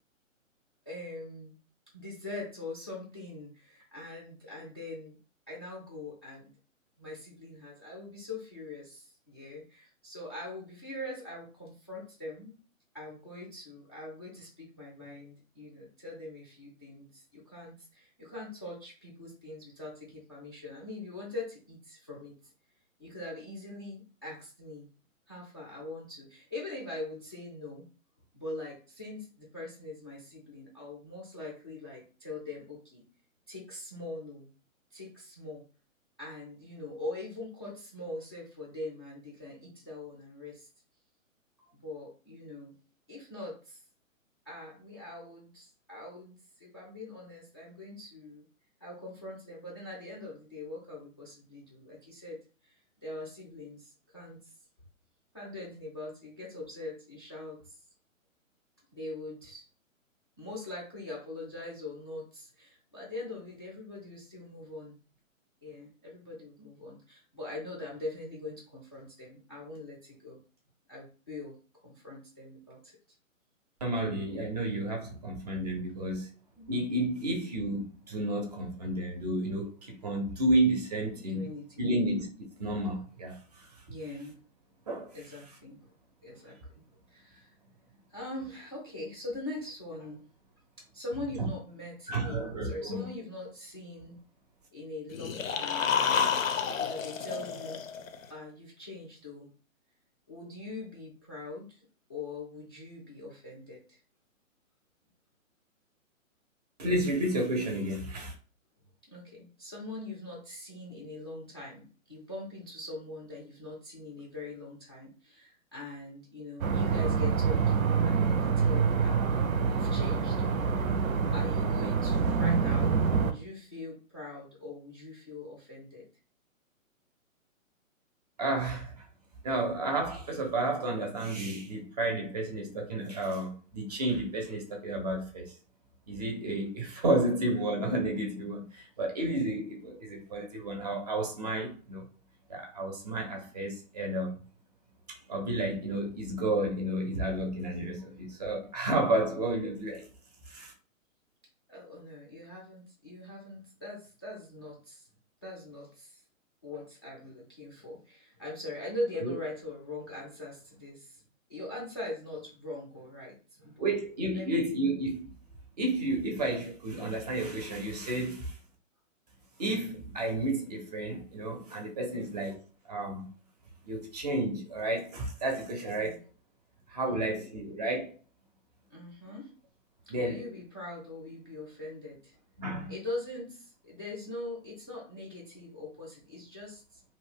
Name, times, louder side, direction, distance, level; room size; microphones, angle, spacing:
voice 1, 0.9-1.5 1.9-5.2 5.5-6.5 7.0-12.5 12.9-22.3 23.0-24.9 25.3-27.8 28.3-33.0 33.5-34.5 34.9-35.6 36.2-40.7 41.6-42.7 43.1-43.8 44.5-48.5 48.8-54.5 55.3-57.8 58.9-59.6 60.4-64.9 65.6-70.4 70.9-71.6 71.8-72.9 76.6-76.8 81.3-82.0 83.9-84.4 85.1-85.9 86.2-86.5 87.1-87.5 88.1-90.2 90.9-94.2 94.7-95.9 96.7-97.9 98.3-99.5 100.3-101.8 102.1-104.0 109.1-120.7 121.3-126.1 151.7-155.1 155.4-156.2 156.6-161.2 161.5-163.9 164.3-164.6 172.1-172.4 176.0-176.2 177.1-177.4 178.9-179.5 180.0-182.4 182.9-187.0, left 2 dB, 20° left, 0.4 m, -42 dB
voice 2, 73.8-76.3 76.7-81.4 81.8-82.3 82.6-83.8 84.9-85.2 91.4-91.5 92.1-93.0 106.8-108.3 128.4-129.1 129.4-135.6 136.1-142.1 142.5-144.4 145.1-150.1 150.4-150.7 159.2-159.4 163.8-165.3 165.8-168.6 169.6-172.6 172.8-173.3 173.8-176.2 176.9-178.1 180.1-180.5 182.6-183.0, right 1 dB, 30° right, 0.5 m, -31 dB
sound 1, 95.1-98.3, left 7 dB, 75° left, 0.6 m, -30 dB
sound 2, 116.6-123.3, right 5 dB, 80° right, 0.6 m, -26 dB
2.6 x 2.2 x 3.2 m
figure-of-eight pair, 135°, 41 cm